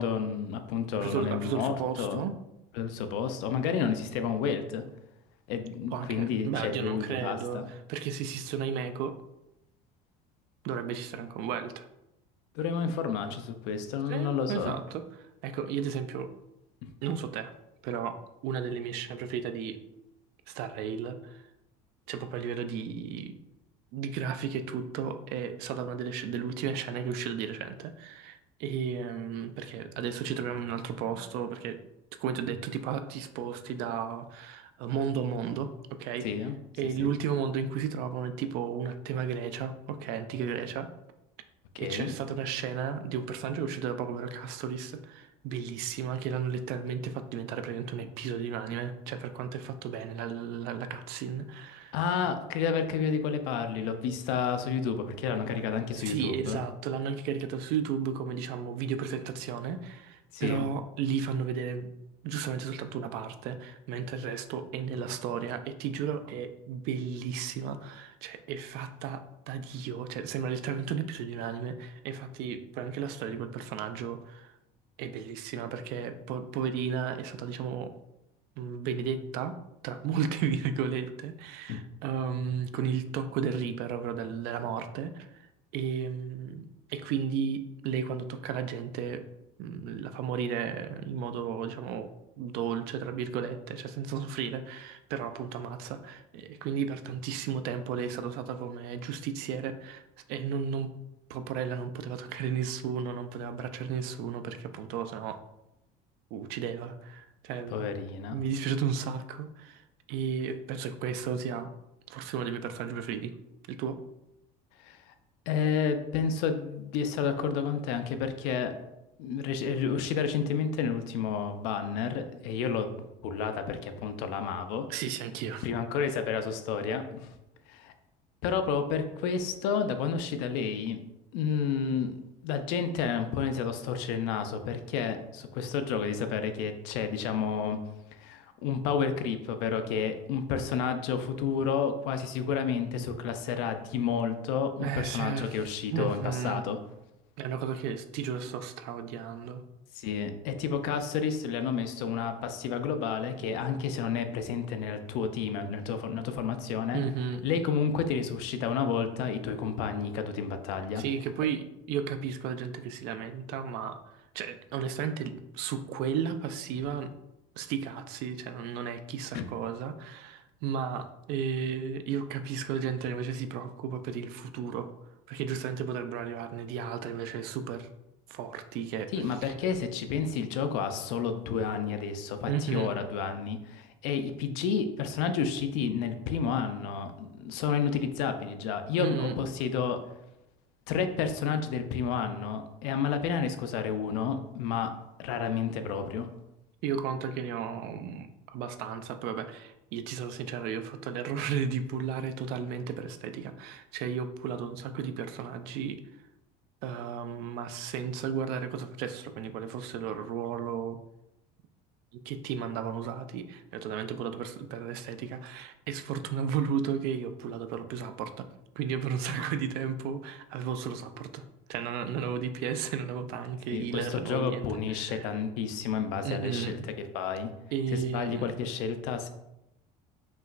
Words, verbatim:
appunto Ha preso, non è ha preso il suo posto? morto, preso il suo posto, o magari non esisteva un Welt Può e anche. quindi Beh, c'è io non lui, credo. basta. Perché se esistono i Meco, dovrebbe esistere anche un Welt. Dovremmo informarci su questo, non, Sì, non lo so. esatto. Ecco, io ad esempio, non so te, però una delle mie scene preferite di Star Rail, cioè proprio a livello di, di grafiche e tutto, è stata una delle, sc- delle ultime scene che è uscita di recente. E, ehm, perché adesso ci troviamo in un altro posto, perché come ti ho detto ti, pa- ti sposti da eh, mondo a mondo, ok? Sì, eh? Sì, E sì. l'ultimo mondo in cui si trovano è tipo una tema Grecia, ok? Antica Grecia. E c'è Ok. stata una scena di un personaggio che è uscito da poco per Castoris, bellissima, che l'hanno letteralmente fatto diventare praticamente un episodio di un anime, cioè per quanto è fatto bene la, la, la cutscene. Ah, credo di aver capito di quale parli, l'ho vista su YouTube perché l'hanno caricata anche su Sì, YouTube. esatto, l'hanno anche caricato su YouTube come diciamo video presentazione, Sì, però lì fanno vedere giustamente soltanto una parte, mentre il resto è nella storia e ti giuro è bellissima, cioè è fatta da Dio, cioè sembra letteralmente un episodio di un anime e infatti poi anche la storia di quel personaggio è bellissima perché po- poverina è stata diciamo mh, benedetta, tra molte virgolette, ehm, con il tocco del Reaper, ovvero del- della morte, e, e quindi lei quando tocca la gente mh, la fa morire in modo, diciamo, dolce, tra virgolette, cioè senza soffrire, però appunto ammazza. E quindi per tantissimo tempo lei è stata usata come giustiziere e non, non, Proporella non poteva toccare nessuno, non poteva abbracciare nessuno perché appunto sennò uccideva. Cioè, poverina. mi è dispiaciuto un sacco e penso che questo sia forse uno dei miei personaggi preferiti. Il tuo? Eh, penso di essere d'accordo con te anche perché rec- è uscita recentemente nell'ultimo banner e io l'ho pullata perché appunto l'amavo, Sì, sì, anch'io. prima ancora di sapere la sua storia. Però proprio per questo, da quando è uscita lei, mh, la gente ha un po' iniziato a storcere il naso perché su questo gioco devi sapere che c'è, diciamo, un power creep, ovvero che un personaggio futuro quasi sicuramente surclasserà di molto un Eh, personaggio che è uscito in mhm. passato. È una cosa che ti giuro sto straodiando. Sì, è tipo Castoris, le hanno messo una passiva globale che anche se non è presente nel tuo team, nel tuo- nella tua formazione, Mhm. lei comunque ti risuscita una volta i tuoi compagni caduti in battaglia. Sì, che poi io capisco la gente che si lamenta, ma cioè, onestamente su quella passiva sti cazzi, cioè non, non è chissà cosa, ma eh, io capisco la gente che invece si preoccupa per il futuro, perché giustamente potrebbero arrivarne di altre invece super forti che... Sì, ma perché se ci pensi il gioco ha solo due anni adesso, fatti Mhm. ora due anni, e i P G, personaggi usciti nel primo anno, sono inutilizzabili già. Io ho Mhm. possiedo tre personaggi del primo anno e a malapena ne riesco a usare uno, ma raramente proprio. Io conto che ne ho mm, abbastanza, poi vabbè, io ti sono sincero, io ho fatto l'errore di pullare totalmente per estetica, cioè io ho pullato un sacco di personaggi, ehm, ma senza guardare cosa facessero, quindi quale fosse il loro ruolo, in che team andavano usati, e ho totalmente pullato per, per estetica, e sfortuna ha voluto che io ho pullato per lo più support, quindi io per un sacco di tempo avevo solo support, cioè non, non avevo D P S, non avevo tank, Sì, healer, questo proprio gioco niente. punisce tantissimo in base alle Mhm. scelte che fai. Se sbagli E... qualche scelta, s-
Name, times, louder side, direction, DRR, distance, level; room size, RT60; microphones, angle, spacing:
voice 1, 0.0-2.2 2.8-4.8 5.5-7.7 12.5-14.8 16.8-16.9 31.1-31.2 36.2-36.6 37.0-37.1 41.7-42.1 51.9-56.6 60.3-60.6 81.7-81.8 107.7-108.4 114.8-115.0 115.5-118.7 119.2-124.9 125.6-127.3 127.7-127.9 128.4-131.0 131.3-137.8 138.2-146.8 149.9-157.0 157.4-161.0 169.3-169.4 179.1-190.0 190.9-194.9 195.2-196.3 223.7-227.5 227.9-229.3, left 6 dB, 80° left, 8 dB, 0.5 m, -31 dB
voice 2, 1.0-2.4 5.9-9.1 10.6-11.9 14.1-16.3 17.0-17.5 17.8-18.2 18.4-19.8 20.5-21.4 22.1-23.4 23.9-31.8 32.2-36.3 36.8-40.9 41.8-52.0 56.0-61.9 62.2-74.5 75.0-77.9 78.6-85.5 85.7-89.3 89.6-92.1 92.4-100.0 100.3-100.9 101.3-105.4 106.3-107.9 108.3-109.8 110.1-111.7 112.1-113.3 113.7-114.0 124.9-125.6 144.8-146.6 147.4-149.6 156.9-157.4 161.0-164.0 164.3-167.1 167.6-174.9 175.3-177.9 178.3-179.5 182.5-182.9 189.0-189.4 196.8-206.0 206.8-211.0 212.2-218.5 218.8-221.4 221.7-225.3 226.2-226.9 227.7-228.5, right 7 dB, 65° right, 10 dB, 0.4 m, -34 dB
5.5 x 3.0 x 2.4 m, 0.88 s
cardioid pair, 150°, 17 cm